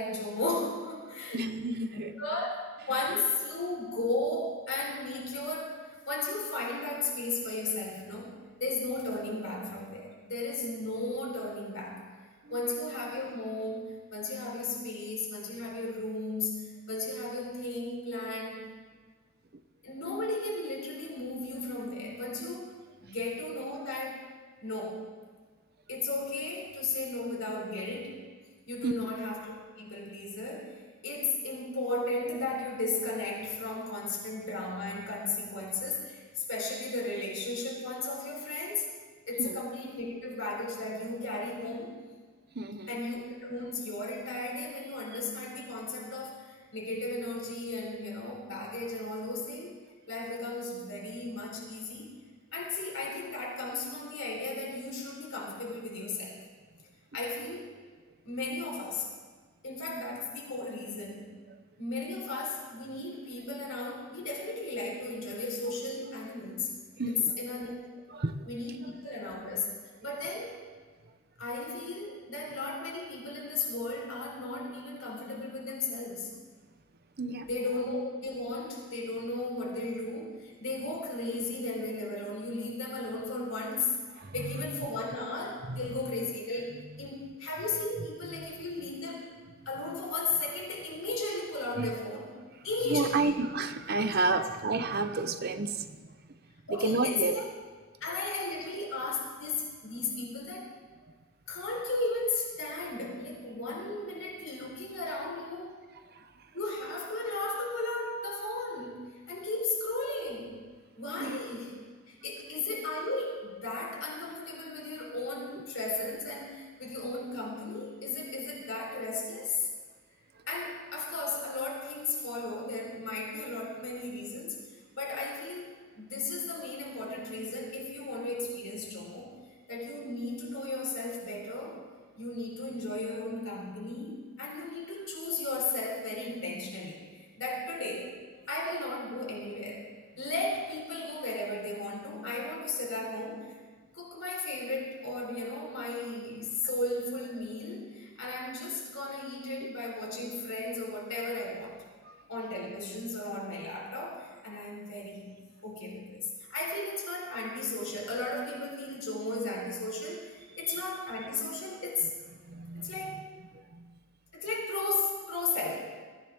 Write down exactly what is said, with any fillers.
and Jomo. But once you go and make your, once you find that space for yourself, no, there's no turning back from there. There is no turning back. Once you have your home, once you have your space, once you have your rooms, once you have your thing planned, nobody can literally move you from there. Once you get to know that no, it's okay to say no without guilt. You do not have to be people pleaser. It's important that you disconnect from constant drama and consequences, especially the relationship ones of your friends. It's a complete negative baggage that you carry home, and you it ruins your entire day when you understand the concept of negative energy and you know baggage and all those things. Life becomes very much easy. And see, I think that comes from the idea that you should be comfortable with yourself. I feel many of us, in fact, that's the whole reason. Many of us, we need people around. We definitely like to enjoy. We're social animals. It's in our nature. We need people around us. But then I feel that not many people in this world are not even comfortable with themselves. Yeah. They don't know what they want, they don't know what they'll do. They go crazy when they live alone. You leave them alone for once, like even for one hour, they'll go crazy. They'll im- have you seen people like if you leave them alone for one second, they immediately pull out their phone. Yeah, I Immediately. know. I have. I have those friends. They Okay, cannot it's get. like, and I, I literally asked this these people that can't you even stand like one minute looking around you? You have to and have to pull out the phone and keep scrolling. Why? I- Is it are you that uncomfortable with your own presence and with your own company? Is it is it that restless? And of course, a lot of things follow. There might be a lot many reasons, but I feel this is the main important reason if you want to experience JOMO, that you need to know yourself better, you need to enjoy your own company, and you need to choose yourself very intentionally. That today I will not go anywhere. Let people go wherever they want to. I want to sit at home, cook my favorite or you know my soulful meal, and I'm just gonna eat it by watching Friends or whatever I want on televisions or on my laptop, and I'm very okay with this. I feel it's not antisocial. A lot of people feel JOMO is antisocial. It's not antisocial. It's it's like it's like pro pro side.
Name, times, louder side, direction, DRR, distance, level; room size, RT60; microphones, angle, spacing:
voice 1, 0.0-1.6 1.9-2.5 2.9-5.8 6.1-12.0 12.5-18.6 19.8-22.7 23.0-24.3 24.6-25.1 25.9-28.2 28.7-38.9 39.3-41.9 42.9-49.8 50.1-52.1 52.5-56.4 57.1-57.7 58.2-59.1 59.6-61.3 61.8-66.7 67.1-67.7 68.5-69.7 70.0-70.6 71.4-76.3 77.4-83.9 84.3-89.2 89.7-92.3 92.6-93.3 94.3-94.5 96.7-97.4 98.0-100.7 101.5-105.7 106.5-110.6 111.0-111.8 112.1-119.7 120.5-124.6 125.0-129.3 129.7-131.8 132.2-138.2 138.5-139.8 140.2-143.5 143.9-151.8 152.3-155.3 155.6-162.1 162.7-163.2 164.3-165.8, left 3 dB, 80° left, -2 dB, 4.3 m, -35 dB
voice 2, 1.3-2.1 12.4-12.5 19.5-19.6 28.8-29.1 39.4-39.6 42.5-42.9 67.0-67.4 68.1-68.4 77.2-77.5 84.2-84.6 85.7-86.0 88.3-88.5 88.8-88.9 91.8-91.9 92.8-96.1 96.7-97.4 106.1-106.2 111.2-111.4 115.5-115.6 149.6-149.7 152.0-152.1 160.6-160.8 162.4-162.9 163.7-163.9, right 3 dB, 50° right, 10 dB, 0.9 m, -31 dB
21.5 x 16.5 x 3.7 m, 1.4 s
head